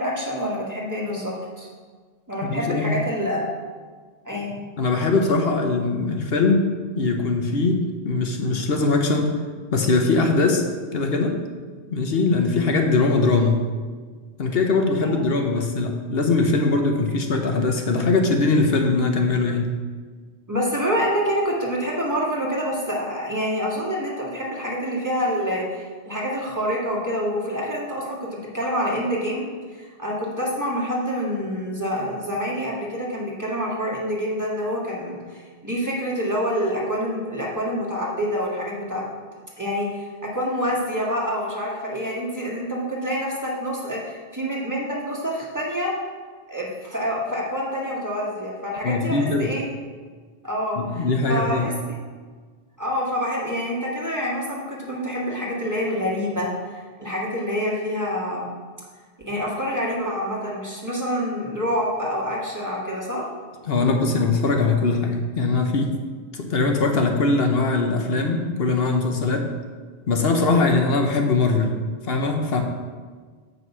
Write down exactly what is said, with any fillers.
اكشن ولا بتحب ايه بالظبط؟ ولا بتحب بصي، الحاجات اللي ايه؟ انا بحب بصراحه الم- الفيلم يكون فيه، مش مش لازم اكشن، بس يبقى فيه احداث كده كده. ماشي، لان في حاجات دراما دراما، انا كده كده برضه بحب الدراما، بس لا لازم الفيلم برضه يكون فيه شويه احداث كده، حاجه تشدني للفيلم ان انا اكمله يعني. بس بما انك يعني كنت بتحب مارفل وكده، بس يعني اظن ان انت بتحب الحاجات اللي فيها ال- الحاجات الخارقة وكده، وفي الاخر انت اصلا كنت بتتكلم على اند جيم. انا كنت اسمع من حد من ز- زمايلي قبل كده كان بيتكلم على حوار اند جيم ده، اللي هو كان ليه فكرة اللي هو الاكوان الم- الاكوان المتعددة والحاجات بتاعت، يعني اكوان موازية بقى ومش عارفة ايه، يعني انت ان انت ممكن تلاقي نفسك نص في من- منك نسخ تانية في في اكوان تانية متوازية، فالحاجات اه دي في بحس كده، ايه. اه. دي حقيقه فعلا. فبحس اه فبحب يعني انت كده، يعني مثلا ممكن تكون بتحب الحاجات اللي هي الغريبة، الحاجات اللي هي فيها يعني افكار غريبة عامة، مش مثلا رعب او اكشن او كده، صح؟ هو انا بص، انا بتفرج على كل حاجه يعني، انا في تقريبا اتفرجت على كل انواع الافلام وكل انواع المسلسلات، بس انا بصراحه يعني انا بحب مارفل، فاهمه؟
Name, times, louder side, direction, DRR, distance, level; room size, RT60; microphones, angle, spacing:
voice 1, 0.0-1.7 2.3-3.4 4.2-4.5 15.0-15.3 20.5-29.5 29.7-39.0 39.6-45.9 46.5-49.7 50.4-51.7 52.8-58.5 59.2-63.3, equal, 20° right, -4 dB, 1.7 m, -27 dB
voice 2, 2.4-3.0 4.3-4.4 4.8-9.3 9.7-10.6 10.9-11.4 11.9-13.6 14.4-19.7 48.8-49.5 50.8-51.8 63.6-65.9 66.3-69.5 70.1-71.8 72.1-72.6, left 3 dB, 70° left, 3 dB, 1.0 m, -21 dB
7.8 x 5.4 x 5.5 m, 1.5 s
omnidirectional pair, 1.0 m